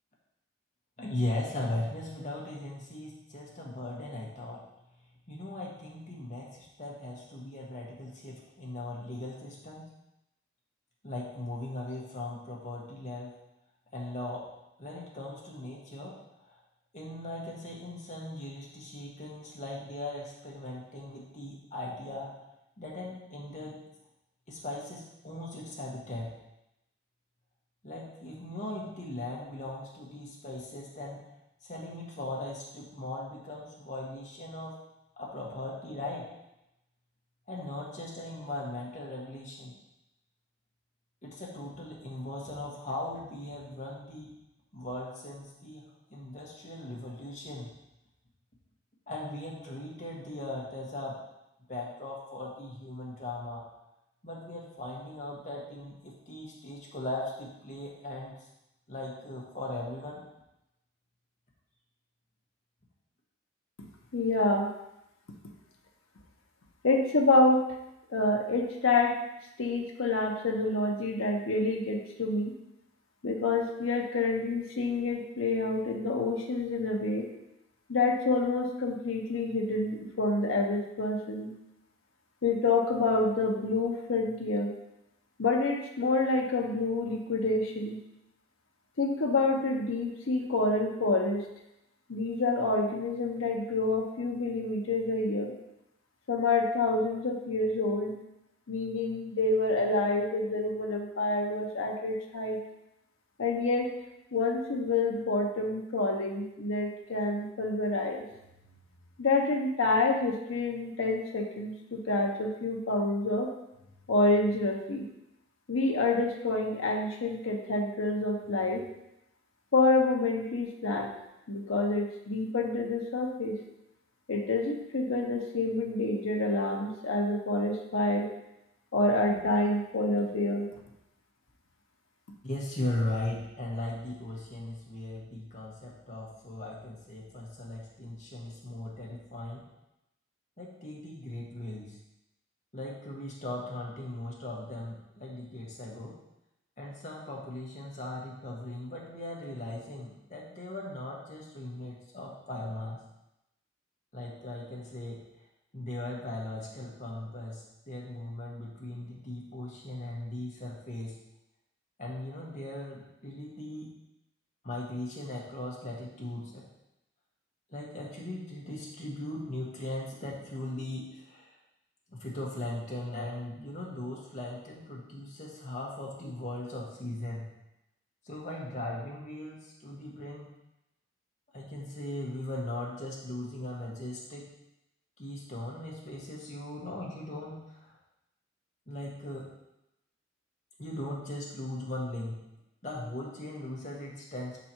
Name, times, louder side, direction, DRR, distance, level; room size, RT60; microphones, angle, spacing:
voice 1, 1.0-4.6 5.3-9.8 11.0-13.3 13.9-14.4 14.8-16.1 16.4-16.5 16.9-22.3 22.8-23.9 24.5-26.3 27.8-31.2 31.6-34.7 35.2-36.3 37.5-39.7 41.2-44.3 44.7-45.8 46.1-47.7 49.1-51.2 51.7-53.6 54.2-58.3 58.9-60.2 132.4-139.6 140.6-142.0 142.7-146.1 146.8-153.0 154.1-155.2 155.7-161.1 162.0-163.9 164.6-166.6 167.7-171.5 172.1-177.5 178.2-180.5 181.5-184.5 185.2-188.0 188.9-189.5 190.8-192.4 192.8-194.6, left 1 dB, 35° left, -3 dB, 1.3 m, -38 dB
voice 2, 64.1-64.7 66.8-67.6 68.1-69.2 69.6-72.5 73.2-77.3 77.9-81.5 82.4-84.7 85.4-88.0 89.0-91.5 92.1-95.5 96.3-98.1 98.7-102.6 103.4-103.9 104.3-108.2 109.2-113.5 114.1-115.1 115.7-118.8 119.7-121.1 121.5-123.6 124.3-128.3 128.9-130.7, left 2 dB, 80° left, 2 dB, 0.8 m, -28 dB
5.6 x 4.1 x 4.4 m, 0.87 s
head